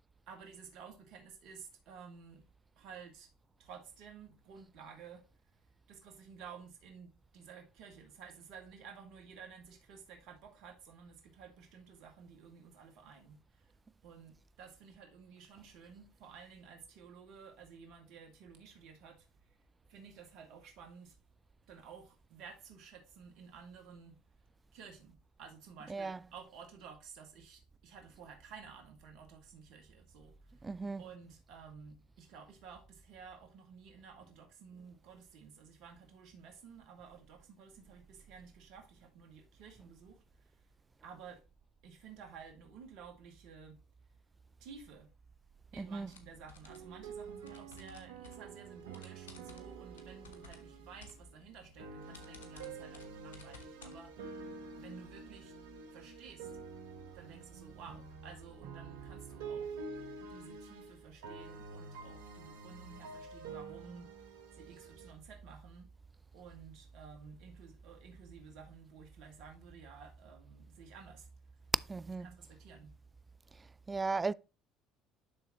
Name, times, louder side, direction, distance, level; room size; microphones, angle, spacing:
voice 1, 0.3-2.4 2.8-3.3 3.6-5.3 5.9-13.7 14.0-19.6 19.9-21.2 21.7-24.2 24.7-30.6 31.0-40.5 41.0-41.4 41.8-43.8 44.6-45.1 45.7-54.4 54.8-55.5 55.9-56.5 57.1-59.8 60.3-64.1 64.5-65.9 66.3-71.3 72.1-72.9, right 6 dB, 70° right, 2.0 m, -53 dB
voice 2, 30.6-31.0 45.8-46.1 71.9-72.3 73.6-74.3, right 4 dB, 25° right, 0.3 m, -37 dB
sound 1, 46.1-53.9, left 5 dB, 90° left, 1.2 m, -58 dB
sound 2, 46.7-51.2 51.8-65.1, right 4 dB, 85° right, 1.2 m, -48 dB
11.5 x 3.9 x 3.0 m
hypercardioid pair, 70°, 0 cm